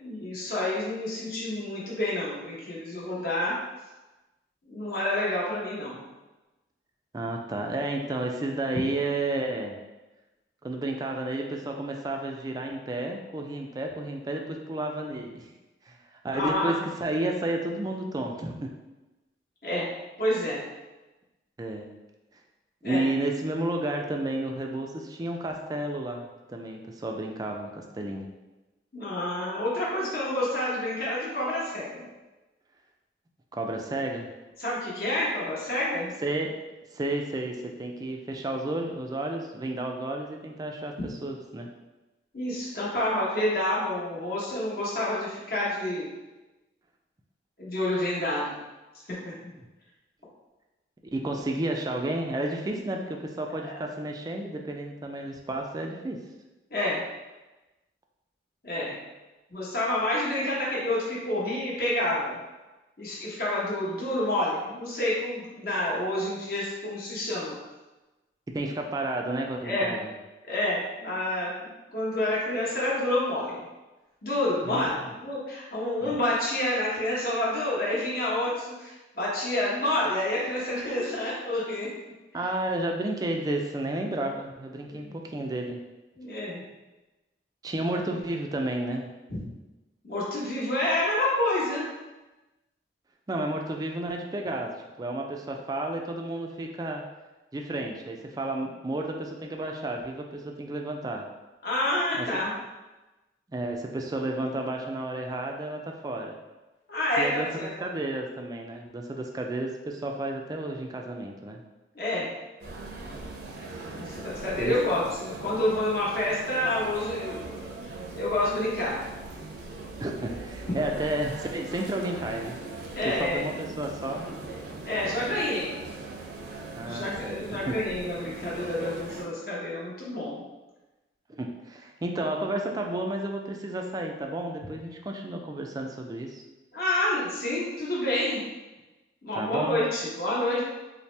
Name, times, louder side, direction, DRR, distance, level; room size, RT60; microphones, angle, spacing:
voice 1, 0.0-3.5 4.6-6.0 16.3-16.8 19.6-19.9 20.2-20.6 22.8-23.1 28.9-32.1 34.6-36.1 42.3-46.1 47.6-48.6 49.1-49.5 53.6-53.7 56.7-57.0 58.6-59.0 59.5-62.4 63.0-67.6 69.6-69.9 70.5-71.5 71.9-73.6 74.2-81.9 84.9-85.1 86.1-86.6 89.3-89.4 90.0-91.8 101.6-102.5 106.9-107.7 111.9-112.3 113.9-117.7 118.1-119.0 122.9-123.4 124.8-125.8 126.8-130.4 136.7-138.4 139.2-140.6, left 1 dB, 55° left, -6 dB, 1.1 m, -28 dB
voice 2, 7.1-9.8 10.6-15.5 15.8-16.0 16.2-18.7 21.6-21.9 22.8-28.3 33.5-34.3 36.2-36.6 36.9-41.7 51.1-56.2 68.5-70.1 74.6-75.1 76.0-76.2 82.3-85.8 87.6-89.1 93.3-97.1 97.5-101.3 102.2-102.3 103.5-106.4 107.2-111.6 114.6-114.8 120.0-122.6 123.0-124.2 126.7-127.7 131.3-136.4 139.4-139.8, right 1 dB, 20° right, 2 dB, 0.3 m, -32 dB
sound 1, 112.6-129.2, right 3 dB, 70° right, 0.6 m, -40 dB
4.1 x 2.0 x 3.2 m, 1.1 s
head